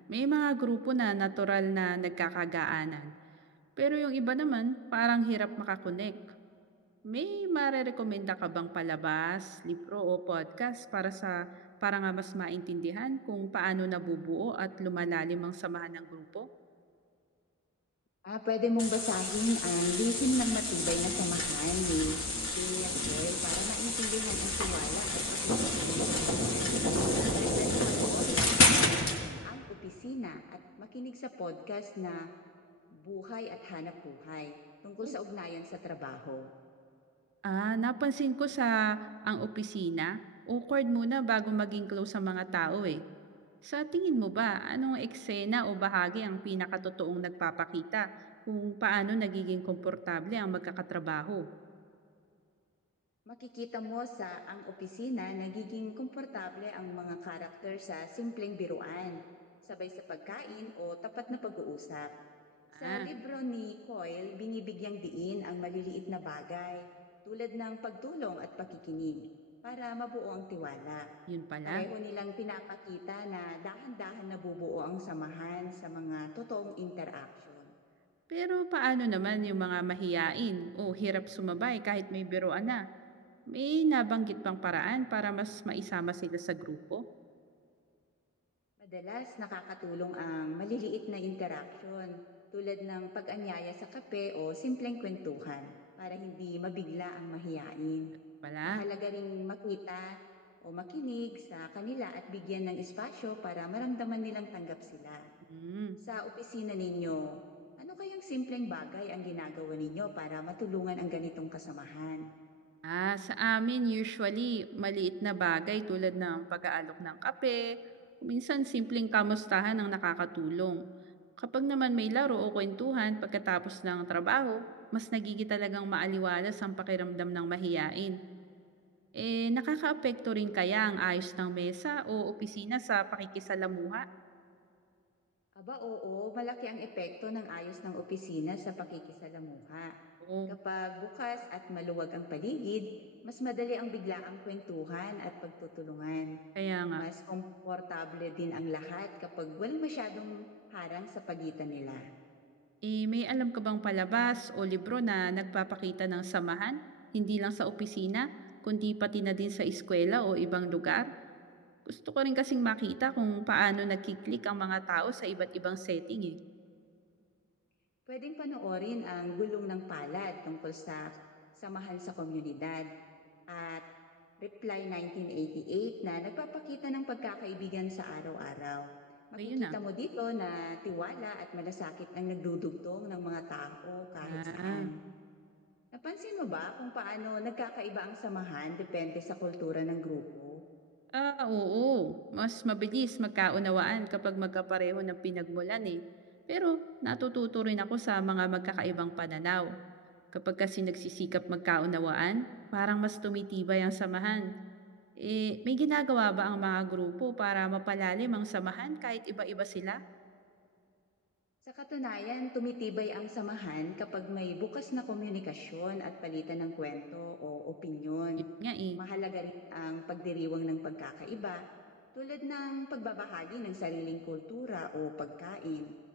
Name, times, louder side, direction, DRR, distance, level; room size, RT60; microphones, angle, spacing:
voice 1, 0.1-3.1 3.8-6.2 7.0-11.5 11.8-16.5 27.2-27.4 35.0-35.1 37.4-43.0 43.6-48.1 48.5-51.5 62.8-63.1 71.3-71.9 78.3-82.9 83.5-87.0 98.4-98.8 105.5-106.0 112.8-117.8 118.2-120.9 121.4-124.6 124.9-128.2 129.1-134.1 140.2-140.6 146.6-147.0 152.8-156.8 157.1-158.3 158.6-161.1 161.9-166.4 179.4-179.8 184.2-185.0 191.1-196.0 196.5-199.8 200.3-202.5 202.7-204.6 205.2-210.0 218.6-219.0, right 6 dB, 50° right, 15 dB, 0.3 m, -32 dB
voice 2, 18.2-22.2 22.5-26.8 27.3-29.0 29.4-32.3 32.9-36.5 53.3-59.2 59.6-62.1 62.8-66.9 67.3-69.3 69.6-71.1 71.6-77.7 88.8-92.2 92.5-98.1 98.6-100.2 100.6-105.3 106.1-107.4 107.8-112.3 135.6-139.9 140.5-142.9 143.2-146.4 146.9-152.1 168.1-171.1 171.6-172.9 173.5-173.8 174.4-178.9 179.3-185.0 185.9-190.6 211.7-218.5 219.0-221.6 222.1-225.9, left 3 dB, 45° left, 8 dB, 0.5 m, -38 dB
sound 1, 18.8-29.2, left 1 dB, 65° left, 1.7 m, -30 dB
18.0 x 17.0 x 4.5 m, 2.6 s
head